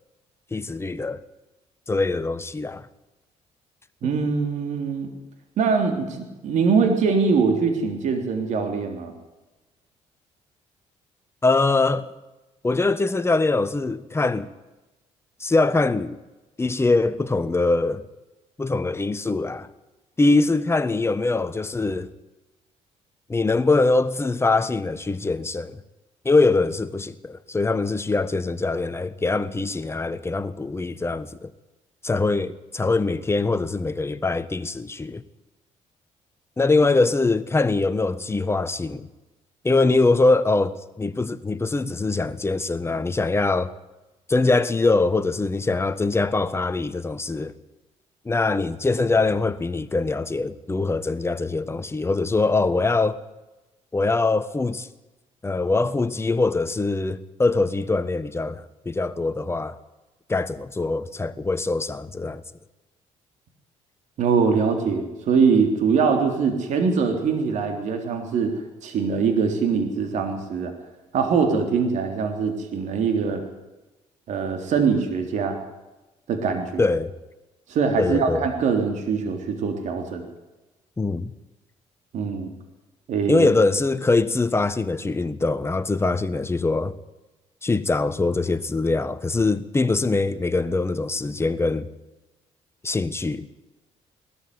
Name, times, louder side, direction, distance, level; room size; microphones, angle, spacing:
voice 1, 0.5-1.2 1.9-2.9 11.4-12.1 12.6-14.5 15.4-16.2 16.6-18.0 18.6-19.7 20.2-22.1 23.3-25.8 26.2-31.5 32.0-35.2 36.6-39.1 39.6-43.7 44.3-47.5 48.2-53.2 53.9-54.9 55.4-59.8 60.3-62.4 76.8-77.1 78.0-78.5 81.0-81.3 83.3-86.9 87.6-91.9 92.8-93.5, left 3 dB, 20° left, 1.4 m, -23 dB
voice 2, 4.0-5.1 5.6-9.1 64.2-70.7 71.1-73.4 74.3-75.6 76.3-76.8 77.7-80.2 82.1-82.5 83.1-83.5, right 5 dB, 70° right, 3.6 m, -23 dB
19.5 x 14.0 x 9.7 m
cardioid pair, 85°, 13 cm